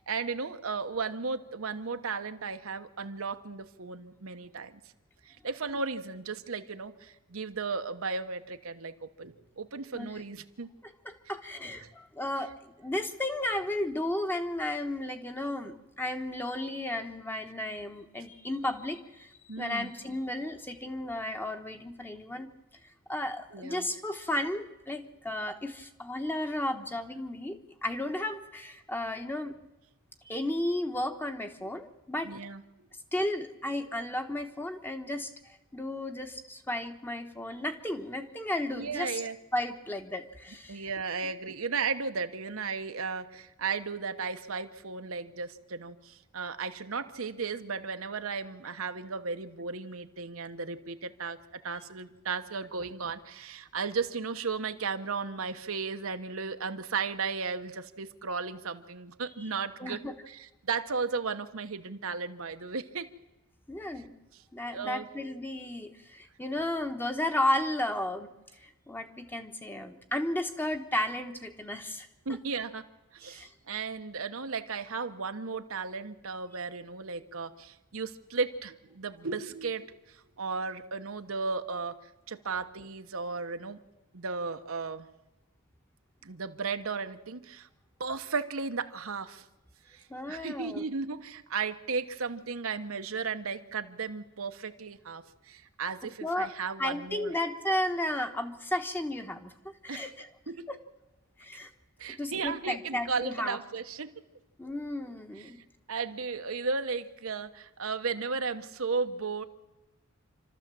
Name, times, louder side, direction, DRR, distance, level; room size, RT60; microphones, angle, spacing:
voice 1, 0.1-4.8 5.2-10.7 19.5-19.9 23.5-23.9 32.2-32.6 38.7-39.4 40.7-63.1 64.7-65.1 72.3-72.9 73.1-82.0 82.3-83.8 84.1-85.1 86.2-87.7 88.0-89.4 89.9-97.3 99.9-100.1 100.5-100.7 102.0-104.2 105.4-105.5 105.9-109.4, right 4 dB, 80° right, 8 dB, 1.1 m, -35 dB
voice 2, 10.8-22.5 23.1-29.5 30.2-32.3 33.1-39.2 39.5-40.8 59.4-59.5 59.8-60.1 63.7-64.1 64.5-68.3 68.6-72.1 73.2-73.5 90.1-90.8 96.0-96.5 96.8-100.3 100.7-100.8 101.4-101.7 102.2-103.6 104.6-105.6, left 1 dB, 10° left, 6 dB, 1.1 m, -34 dB
27.0 x 13.0 x 7.6 m, 1.0 s
head